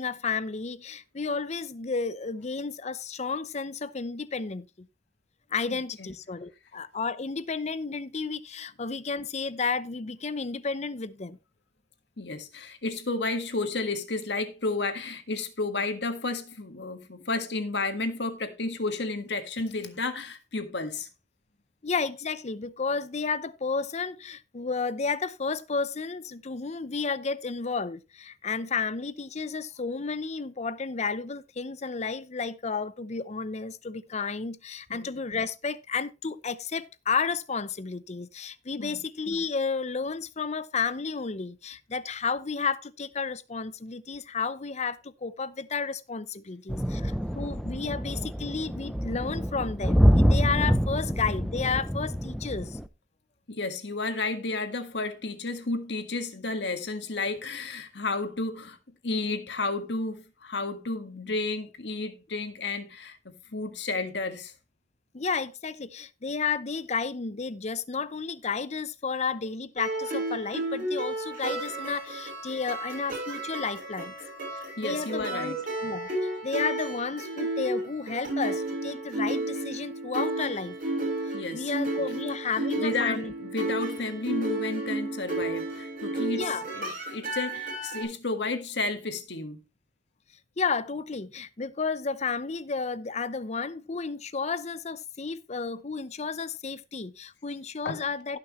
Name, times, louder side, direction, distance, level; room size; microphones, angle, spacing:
voice 1, 0.0-4.9 5.5-11.4 21.8-52.8 65.1-74.1 74.8-75.6 75.8-80.8 81.5-83.3 86.3-86.6 90.6-98.4, left 5 dB, 40° left, 0.7 m, -32 dB
voice 2, 5.7-6.1 12.2-21.1 34.9-35.2 38.8-39.0 53.5-58.8 59.0-64.5 74.8-75.6 81.3-81.7 82.8-89.6 97.8-98.0, left 3 dB, 70° left, 1.7 m, -32 dB
sound 1, 46.7-52.9, equal, ahead, 0.6 m, -26 dB
sound 2, 69.8-88.0, right 2 dB, 50° right, 7.1 m, -32 dB
17.0 x 6.1 x 3.0 m
head